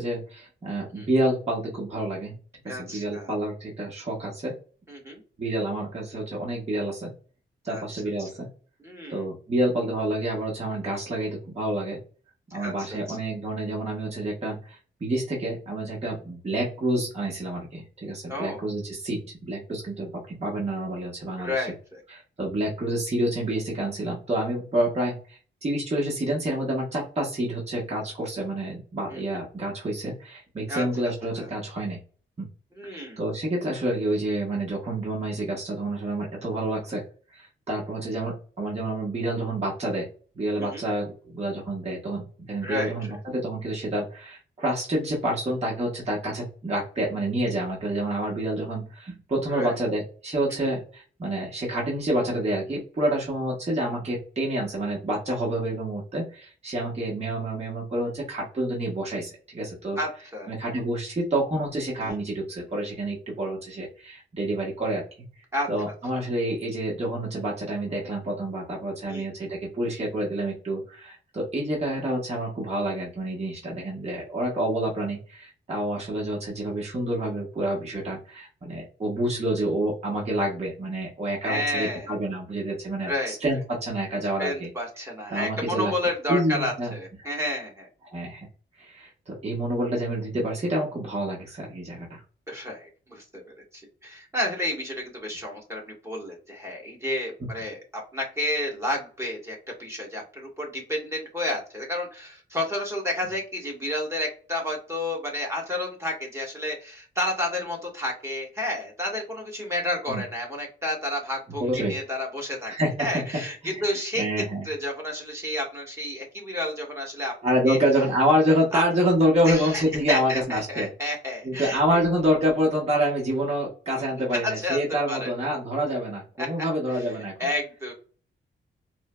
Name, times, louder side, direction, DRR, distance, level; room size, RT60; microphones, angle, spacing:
voice 1, 0.0-2.3 2.6-4.5 5.4-7.1 7.6-8.5 9.1-12.0 12.5-21.7 22.1-32.0 32.4-32.5 32.9-37.0 37.3-40.1 40.3-60.0 60.5-65.0 65.7-84.7 85.3-85.9 86.3-86.9 88.1-88.5 88.8-92.2 110.1-110.2 111.6-111.9 112.7-113.2 113.6-114.7 117.4-120.9 121.4-127.4, right 1 dB, 30° right, -4 dB, 1.1 m, -28 dB
voice 2, 2.6-3.3 4.9-5.2 7.7-7.8 8.2-8.3 8.8-9.2 12.5-13.2 18.3-18.6 21.4-22.0 29.1-29.2 30.7-30.8 31.4-31.5 32.8-33.2 40.6-40.9 42.6-43.2 49.5-49.8 50.6-50.7 60.0-60.5 62.0-62.2 65.5-65.7 69.1-69.5 81.4-82.1 83.0-83.3 84.4-87.9 92.5-112.7 113.0-114.3 114.6-117.3 117.7-117.8 118.7-118.8 119.5-122.0 124.3-125.3 126.4-126.5 126.9-127.1 127.4-127.9, left 1 dB, 15° right, -1 dB, 1.3 m, -31 dB
4.4 x 2.1 x 2.2 m, 0.40 s
wide cardioid pair, 110°, 20 cm